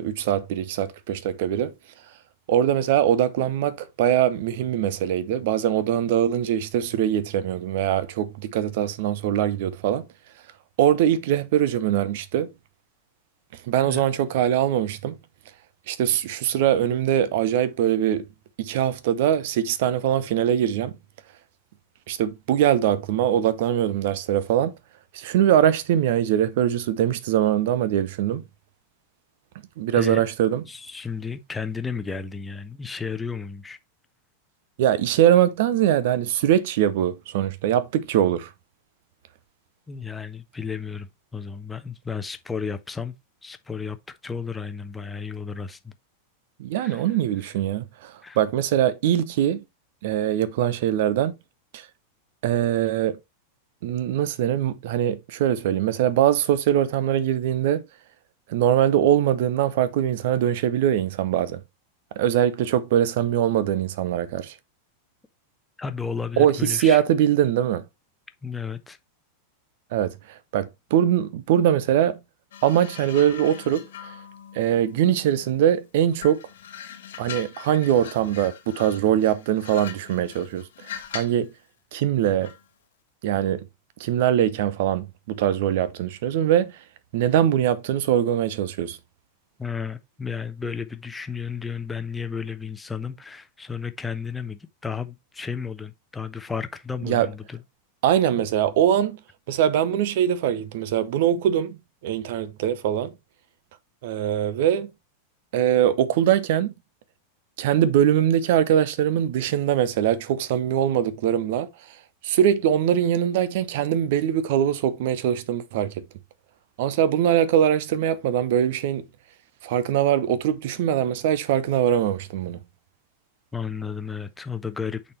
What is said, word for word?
üç saat biri, iki saat kırk beş dakika biri. Orada mesela odaklanmak bayağı mühim bir meseleydi. Bazen odağın dağılınca işte süreyi yetiremiyordum veya çok dikkat hatasından sorular gidiyordu falan. Orada ilk rehber hocam önermişti. Ben o zaman çok kale almamıştım. İşte şu şu sıra önümde acayip böyle bir iki haftada sekiz tane falan finale gireceğim. İşte bu geldi aklıma. Odaklanamıyordum derslere falan. İşte şunu bir araştırayım ya iyice. Rehber hocası demişti zamanında ama diye düşündüm. Biraz E, araştırdım. Şimdi kendine mi geldin yani? İşe yarıyor muymuş? Ya işe yaramaktan ziyade hani süreç ya bu sonuçta. Yaptıkça olur. Yani bilemiyorum. O zaman ben ben spor yapsam spor yaptıkça olur, aynen bayağı iyi olur aslında. Yani onun gibi düşün ya. Bak mesela ilki e, yapılan şeylerden e, nasıl denir? Hani şöyle söyleyeyim. Mesela bazı sosyal ortamlara girdiğinde normalde olmadığından farklı bir insana dönüşebiliyor ya insan bazen. Hani özellikle çok böyle samimi olmadığın insanlara karşı. Tabii O olabilir böyle bir şey. hissiyatı bildin değil mi? Evet. Evet. Bak bur burada mesela amaç hani böyle bir oturup e, gün içerisinde en çok hani hangi ortamda bu tarz rol yaptığını falan düşünmeye çalışıyorsun. Hangi kimle yani kimlerleyken falan bu tarz rol yaptığını düşünüyorsun ve neden bunu yaptığını sorgulamaya çalışıyorsun. Ha, yani böyle bir düşünüyorsun, diyorsun ben niye böyle bir insanım? Sonra kendine mi daha şey mi oldun? Daha bir farkında mı Ya oldun budur? aynen mesela o an mesela ben bunu şeyde fark ettim. Mesela bunu okudum e, internette falan. Ee, ve e, okuldayken kendi bölümümdeki arkadaşlarımın dışında mesela çok samimi olmadıklarımla sürekli onların yanındayken kendimi belli bir kalıba sokmaya çalıştığımı fark ettim. Ama mesela bununla alakalı araştırma yapmadan böyle bir şeyin farkına var oturup düşünmeden mesela hiç farkına varamamıştım bunu. Anladım, evet. O da garip.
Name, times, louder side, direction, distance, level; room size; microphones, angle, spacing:
voice 1, 0.0-1.7 2.5-10.1 10.8-12.5 13.7-15.2 15.9-18.3 18.6-21.0 22.1-24.7 25.1-28.4 29.8-30.6 34.8-38.5 46.6-49.6 50.0-51.3 51.7-51.9 52.4-53.2 53.8-57.8 58.5-61.6 62.2-64.5 66.4-67.8 69.9-72.2 72.6-74.1 74.5-76.4 77.2-80.6 80.9-81.5 81.9-82.5 83.2-83.7 84.0-86.8 87.1-89.0 97.0-97.3 98.0-99.2 99.5-101.8 102.0-103.1 104.0-104.9 105.5-106.7 107.6-111.7 112.2-116.0 116.8-119.0 119.6-122.6, right 10 dB, 50° right, 0.8 m, -22 dB
voice 2, 30.7-33.8 39.9-43.1 43.4-44.0 44.2-45.9 46.8-47.0 48.2-48.4 65.8-67.0 68.4-69.0 89.6-97.6 123.5-125.1, left 6 dB, 10° left, 0.8 m, -33 dB
sound 1, 72.5-75.7 76.2-81.5 82.4-82.7, left 9 dB, 60° left, 1.1 m, -41 dB
8.6 x 4.3 x 3.2 m
figure-of-eight pair, 90°, 0 cm